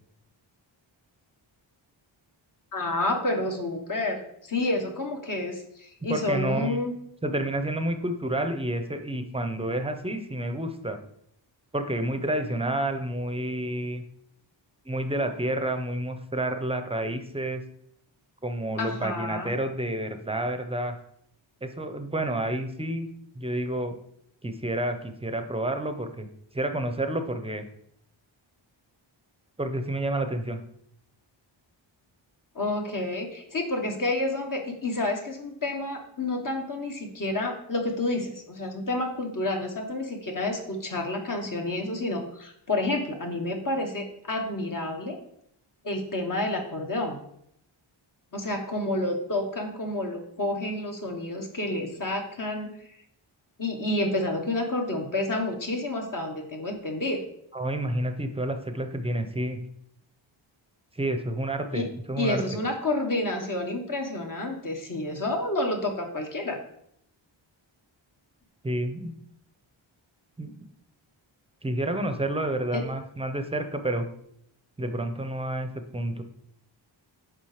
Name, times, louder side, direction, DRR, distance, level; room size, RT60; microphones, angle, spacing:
voice 1, 2.7-6.9 18.8-19.5 32.5-45.2 45.8-47.2 48.3-52.7 53.6-57.2 61.7-61.9 62.2-66.6 72.7-72.8, left 2 dB, 40° left, 2 dB, 1.3 m, -29 dB
voice 2, 6.1-6.8 7.2-11.0 11.7-14.0 14.8-17.6 18.4-21.0 21.6-23.1 23.3-23.9 24.4-26.3 26.5-27.6 29.6-30.6 57.5-59.6 60.9-62.4 68.6-69.1 70.4-70.5 71.6-74.1 74.8-76.2, right 1 dB, 10° right, 7 dB, 0.7 m, -29 dB
7.4 x 5.1 x 5.0 m, 0.71 s
wide cardioid pair, 135°, 47 cm